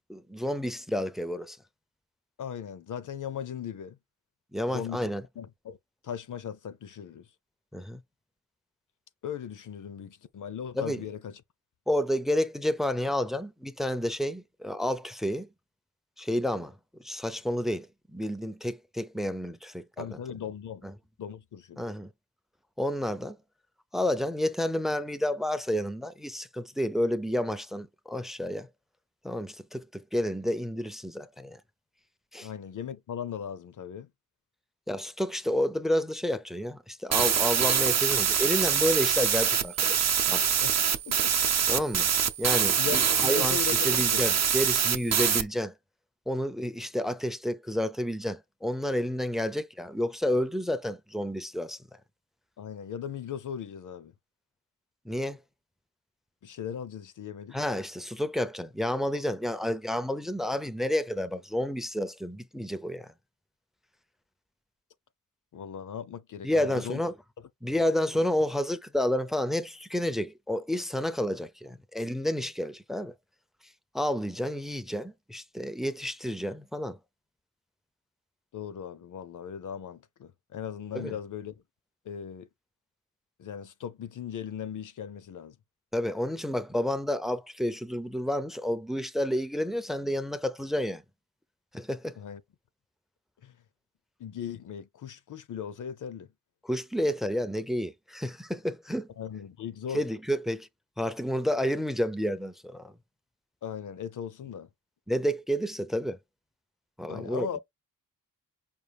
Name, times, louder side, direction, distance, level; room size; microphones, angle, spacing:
voice 1, 0.1-1.6 4.5-5.2 7.7-8.0 10.8-11.0 11.9-15.5 16.2-16.7 17.0-20.2 20.8-20.9 21.8-22.1 22.8-23.4 23.9-28.7 29.2-31.6 32.3-32.5 34.9-40.5 41.7-42.1 42.4-45.7 46.3-51.8 55.1-55.4 57.5-63.1 66.4-67.1 67.6-73.1 73.9-77.0 80.9-81.1 85.9-91.0 91.7-92.2 96.6-99.1 99.9-100.7 101.0-102.9 105.1-106.2 107.0-107.5, equal, ahead, 0.4 m, -30 dB
voice 2, 2.4-4.0 4.7-5.1 5.4-5.8 6.0-7.3 9.2-11.4 20.0-20.9 21.2-21.8 32.4-34.1 40.6-40.7 41.0-41.3 42.8-44.3 52.6-54.1 56.4-57.6 65.5-67.0 68.1-68.2 78.5-81.6 82.0-82.5 83.4-85.6 92.2-92.4 93.4-93.5 94.2-96.3 99.2-100.0 103.6-104.7 107.1-107.6, left 8 dB, 70° left, 0.6 m, -38 dB
sound 1, 37.1-45.4, right 8 dB, 55° right, 0.6 m, -25 dB
5.2 x 2.3 x 3.4 m
cardioid pair, 85°, 33 cm